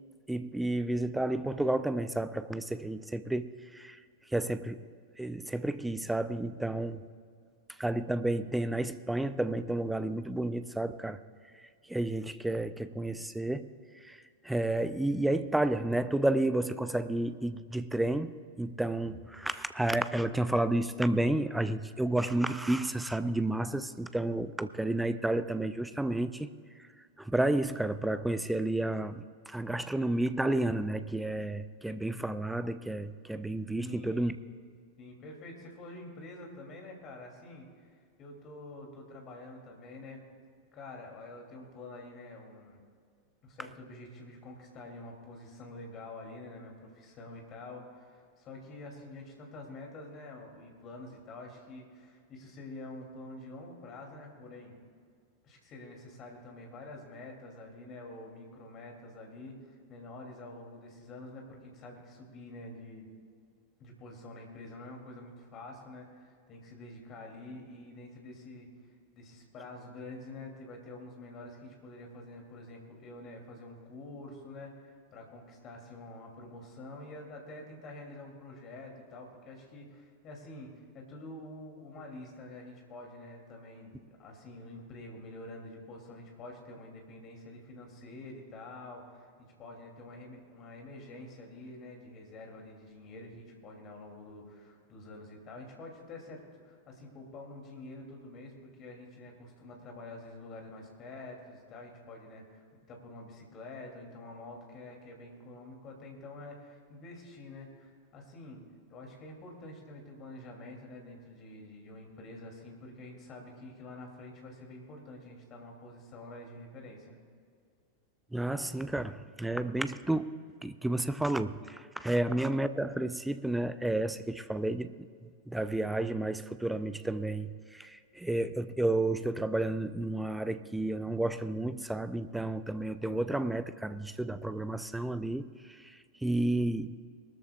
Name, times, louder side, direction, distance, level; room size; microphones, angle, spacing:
voice 1, 0.3-4.0 4.3-4.8 5.2-7.1 7.8-11.2 11.9-13.7 14.0-14.2 14.4-26.5 27.2-34.3 118.3-120.3 120.6-125.1 125.5-135.5 136.2-136.9, right 1 dB, 5° right, 0.5 m, -31 dB
voice 2, 33.8-34.4 35.0-40.2 40.7-42.8 43.4-54.8 55.4-63.1 63.8-68.7 69.1-108.6 108.9-117.2, left 2 dB, 30° left, 2.8 m, -47 dB
22.0 x 13.0 x 2.4 m
figure-of-eight pair, 90°, 0 cm